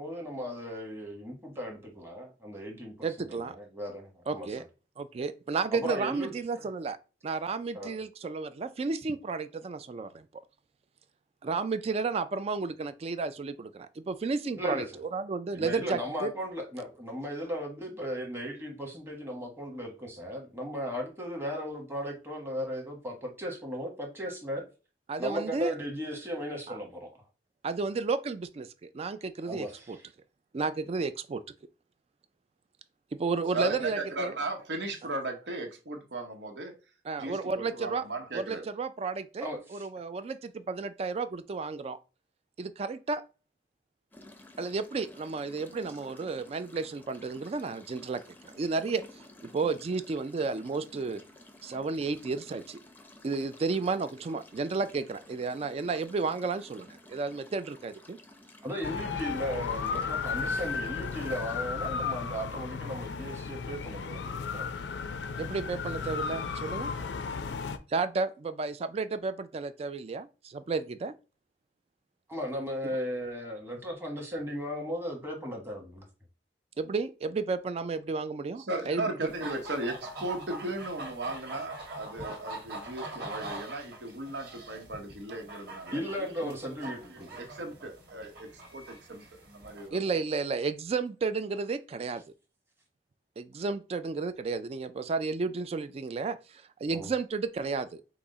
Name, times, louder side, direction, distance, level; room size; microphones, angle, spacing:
voice 1, 0.0-4.5 5.7-6.7 7.7-7.9 14.6-14.8 15.5-24.6 25.2-27.1 29.4-29.9 39.4-39.9 58.6-64.7 72.3-76.0 85.9-87.3 96.9-97.1, equal, 15° right, 1.2 m, -36 dB
voice 2, 3.0-3.6 4.3-4.6 5.0-7.0 7.2-10.3 11.4-16.3 25.1-25.7 26.7-26.8 27.6-30.0 30.5-31.4 33.2-34.3 37.1-38.0 38.3-42.0 42.6-43.2 44.6-49.0 49.4-51.2 51.6-52.8 53.2-58.2 65.4-66.9 67.9-71.1 76.8-79.3 86.4-86.5 89.9-92.2 93.4-98.0, right 4 dB, 35° right, 0.3 m, -32 dB
voice 3, 33.5-36.7 37.2-38.7 78.7-86.8 87.0-90.1, right 2 dB, 75° right, 0.9 m, -36 dB
sound 1, 44.1-61.6, left 1 dB, 10° left, 0.5 m, -53 dB
sound 2, 58.8-67.8, left 5 dB, 90° left, 0.5 m, -34 dB
sound 3, 79.3-89.9, right 1 dB, 60° right, 1.9 m, -43 dB
5.8 x 2.0 x 3.9 m
head